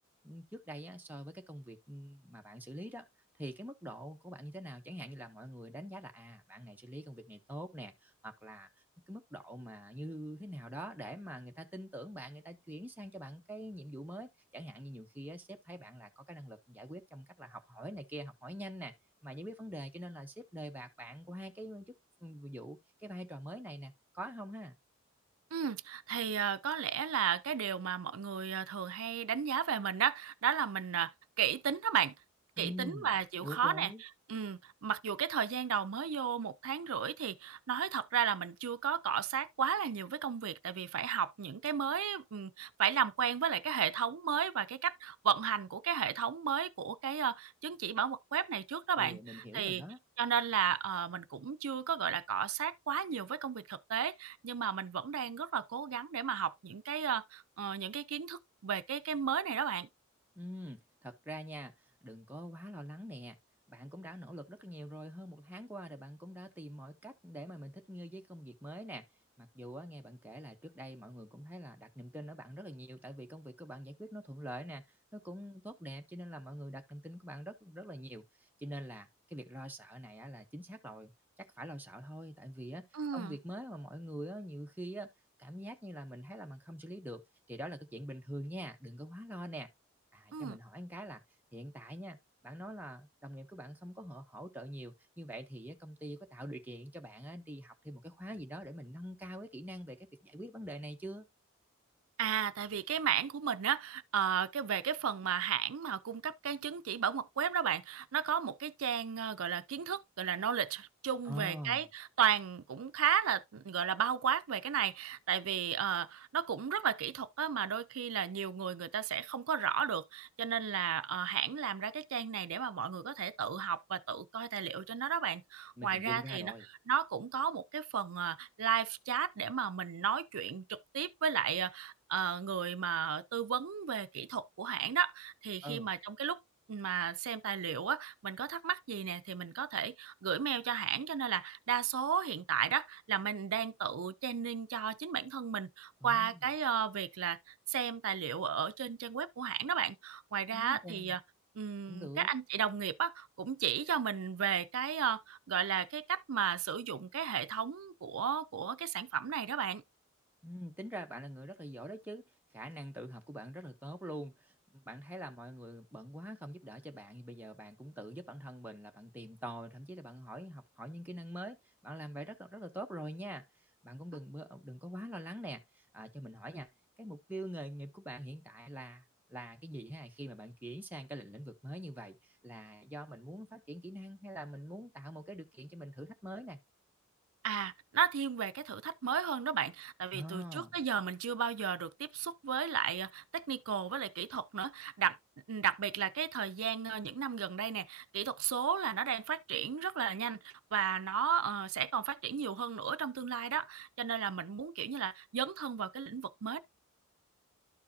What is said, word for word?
Ừm, trước đây á, so với cái công việc, ưm, mà bạn xử lý đó, thì cái mức độ của bạn như thế nào? Chẳng hạn như là mọi người đánh giá là, à, bạn này xử lý công việc này tốt nè, hoặc là cái mức độ mà như thế nào đó để mà người ta tin tưởng bạn, người ta chuyển sang cho bạn cái nhiệm vụ mới. Chẳng hạn như nhiều khi á, sếp thấy bạn là có cái năng lực giải quyết trong cách là học hỏi này kia, học hỏi nhanh nè, mà giải quyết vấn đề cho nên là sếp đề bạt bạn qua cái chức, ừm, vụ, cái vai trò mới này nè, có hông ha? Ừm, thì, ờ, có lẽ là cái điều mà mọi người, ờ, thường hay đánh giá về mình á, đó là mình, à, kỹ tính đó bạn, kỹ tính Ừm, và chịu được khó nè. rồi. Ừm, mặc dù cái thời gian đầu mới vô một tháng rưỡi thì nói thật ra là mình chưa có cọ xát quá là nhiều với công việc, tại vì phải học những cái mới, ừm, phải làm quen với lại cái hệ thống mới và cái cách vận hành của cái hệ thống mới của cái, ơ, chứng chỉ bảo mật web này trước đó Ừ, bạn. mình hiểu rồi Thì đó. cho nên là, ờ, mình cũng chưa có, gọi là, cọ xát quá nhiều với công việc thực tế, nhưng mà mình vẫn đang rất là cố gắng để mà học những cái, ơ, ờ, những cái kiến thức về cái cái mới này đó bạn. Ừm, thật ra nha, đừng có quá lo lắng nè, bạn cũng đã nỗ lực rất là nhiều rồi, hơn một tháng qua rồi bạn cũng đã tìm mọi cách để mà mình thích nghi với công việc mới nè. Mặc dù á, nghe bạn kể là trước đây mọi người cũng thấy là đặt niềm tin ở bạn rất là nhiều, tại vì công việc của bạn giải quyết nó thuận lợi nè, nó cũng tốt đẹp, cho nên là mọi người đặt niềm tin của bạn rất rất là nhiều. Cho nên là cái việc lo sợ này á, là chính xác rồi, chắc phải lo sợ thôi, tại vì á, công Ừm. việc mới mà mọi người á, nhiều khi á, cảm giác như là mình thấy là mình không xử lý được, thì đó là cái chuyện bình thường nha, đừng có quá lo nè. À, cho mình Ừm. hỏi một cái là hiện tại nha, bạn nói là đồng nghiệp của bạn không có hỗ hỗ trợ nhiều, như vậy thì á, công ty có tạo điều kiện cho bạn á, đi học thêm một cái khóa gì đó để mình nâng cao cái kỹ năng về cái việc giải quyết vấn đề này chưa? À, tại vì cái mảng của mình á, ờ, cái về cái phần mà hãng mà cung cấp cái chứng chỉ bảo mật web đó bạn, nó có một cái trang, ơ, gọi là, kiến thức, gọi là, knowledge chung về cái Ờ. toàn cũng khá là, gọi là, bao quát về cái này. Tại vì, ờ, nó cũng rất là kỹ thuật á, mà đôi khi là nhiều người người ta sẽ không có rõ được, cho nên là, ờ, hãng làm ra cái trang này để mà mọi người có thể tự học và tự coi tài liệu trên đó đó bạn. Mình Ngoài hình dung ra ra thì nó rồi. nó cũng có một cái phần, ờ, live chat để mà mình nói chuyện trực tiếp với lại, ờ, ờ, người mà tư vấn về kỹ thuật của hãng đó. Thì khi Ừ. mà trong cái lúc mà xem tài liệu á, mình có thắc mắc gì nè thì mình có thể gửi mail cho hãng, cho nên là đa số hiện tại đó là mình đang tự training cho chính bản thân mình qua Ừm. cái, ơ, việc là xem tài liệu ở trên trang web của hãng đó bạn. Ngoài ra Ừm, á thì, ồ, ờ, cũng ừm, các được. anh chị đồng nghiệp á, cũng chỉ cho mình về cái, ơ, gọi là, cái cách mà sử dụng cái hệ thống của của cái sản phẩm này đó bạn. Ừm, tính ra bạn là người rất là giỏi đó chứ, khả năng tự học của bạn rất là tốt luôn. Bạn thấy là mọi người bận quá không giúp đỡ cho bạn, thì bây giờ bạn cũng tự giúp bản thân mình là bạn tìm tòi, thậm chí là bạn hỏi học hỏi những kỹ năng mới, bạn làm vậy rất là rất là tốt rồi nha. Bạn cũng đừng bơ đừng có quá lo lắng nè. À, cho mình hỏi nha, cái mục tiêu nghề nghiệp của bạn hiện tại là là cái gì ha? Khi mà bạn chuyển sang cái lĩnh lĩnh vực mới như vầy, là do mình muốn phát triển kỹ năng hay là mình muốn tạo một cái điều kiện cho mình thử thách mới nè? À, nó thiên về cái thử thách mới hơn đó bạn. Tại vì từ trước Ờ. tới giờ mình chưa bao giờ được tiếp xúc với lại, ờ, technical với lại kỹ thuật nữa. Đặc ừm, đặc biệt là cái thời gian, ơ, những năm gần đây nè, kỹ thuật số là nó đang phát triển rất là nhanh và nó, ờ, sẽ còn phát triển nhiều hơn nữa trong tương lai đó. Cho nên là mình muốn, kiểu như là, dấn thân vào cái lĩnh vực mới.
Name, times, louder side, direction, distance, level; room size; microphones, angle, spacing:
voice 1, 0.2-3.1 3.4-8.7 9.1-18.9 19.2-21.9 22.2-24.8 32.6-33.1 33.4-34.0 49.0-50.0 60.4-61.7 62.0-63.4 63.7-69.0 69.4-74.8 75.1-81.1 81.4-82.8 83.1-85.1 85.4-87.2 87.5-89.7 90.1-91.2 91.5-92.2 92.4-101.3 111.2-111.8 125.8-126.6 135.6-135.9 146.0-146.4 150.5-151.1 151.9-152.3 160.4-162.2 162.5-173.4 173.8-176.7 177.0-186.6 190.1-190.7, equal, 10° right, 0.8 m, -45 dB
voice 2, 25.5-31.1 31.4-32.1 32.6-33.9 34.3-49.8 50.2-59.9 82.9-83.4 90.3-90.6 102.2-126.5 126.9-136.4 136.7-151.2 151.6-159.8 187.4-195.2 195.5-206.6, right 8 dB, 90° right, 0.5 m, -34 dB
12.5 x 4.7 x 2.7 m
head